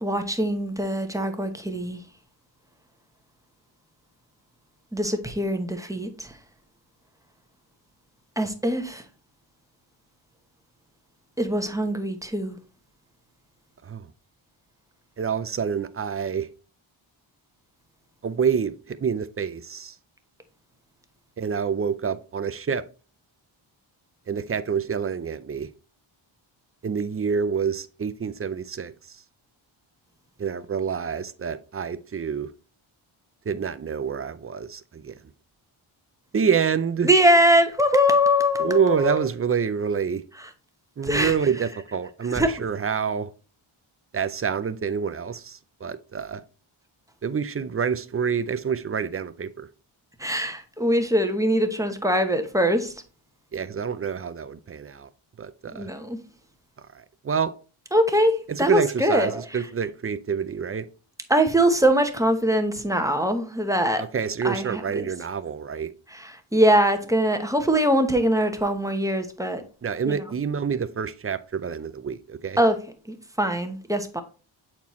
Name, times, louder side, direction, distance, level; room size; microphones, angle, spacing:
voice 1, 0.0-2.0 4.9-6.3 8.4-9.0 11.4-12.6 37.0-39.3 41.1-41.3 42.3-42.5 50.2-52.9 55.7-56.2 57.9-59.4 61.3-64.0 64.4-64.8 66.1-69.6 70.1-70.2 72.6-72.8 73.1-74.2, equal, 5° right, 0.9 m, -22 dB
voice 2, 15.2-16.5 18.2-20.0 21.4-22.8 24.3-25.7 26.8-29.2 30.4-32.5 33.5-35.2 36.3-37.1 38.6-40.2 41.0-43.3 44.1-46.4 47.2-49.7 53.5-55.1 55.4-55.9 56.8-57.5 58.5-60.9 64.0-65.9 69.8-72.6, right 6 dB, 30° right, 0.4 m, -27 dB
7.0 x 4.4 x 3.1 m
wide cardioid pair, 95°, 50 cm